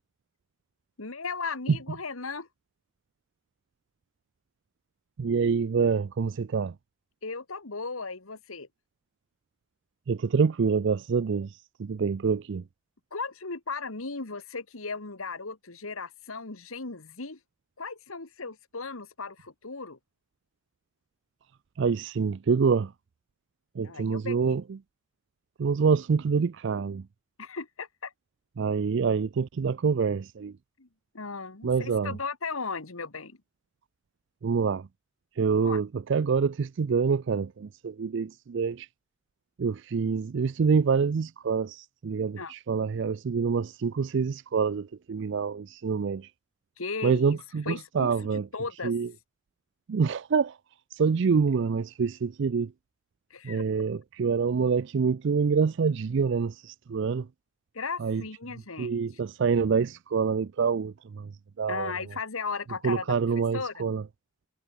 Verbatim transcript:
Meu amigo Renan, E aí, Ivan, como você tá? eu tô boa, e você? Eu tô tranquila, graças a Deus. Tudo bem por aqui. Conte-me para mim, você que é um garoto geração Gen Z, quais são os seus planos para o futuro? Aí sim, me pegou. Aí Aí eu temos peguei. um, temos um assunto delicado. Aí, aí tem que dar conversa aí. Ah, você Mas, ó, estudou até onde, meu bem? vamos lá. Eu, Conte. até agora eu tô estudando, cara, tô nessa vida aí de estudante. Eu fiz, eu estudei em várias escolas, tá ligado? Pra Ah, te falar a real, eu estudei em umas cinco ou seis escolas até terminar o ensino médio. que Mas não isso, porque eu foi expulso gostava, de é todas. porque só de uma, mas foi sem querer. Porque eu era um moleque muito engraçadinho, né, no sexto ano. Aí Gracinha, tive que gente. estar saindo da escola e ir pra outra, mas é da Ah, hora, e né? fazer a hora com Me a cara da colocaram numa professora? escola.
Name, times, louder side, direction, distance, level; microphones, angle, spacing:
voice 1, 1.0-2.5 7.2-8.7 13.1-17.4 17.8-20.0 23.8-24.6 27.4-28.1 30.8-30.9 31.1-33.4 35.6-35.8 42.4-42.5 46.8-47.4 47.7-48.9 53.3-53.6 57.7-59.0 61.7-63.1 63.5-63.7, left 4 dB, 80° left, 1.9 m, -36 dB
voice 2, 5.2-6.7 10.1-12.6 21.8-22.9 23.8-24.8 25.6-27.1 28.6-30.6 31.6-32.2 34.4-34.9 35.4-38.9 39.6-46.3 47.0-48.5 48.8-49.1 49.9-50.6 50.9-52.7 53.4-57.3 58.0-58.2 58.8-61.3 61.6-61.9 62.8-64.0, right 5 dB, 60° right, 0.4 m, -26 dB
head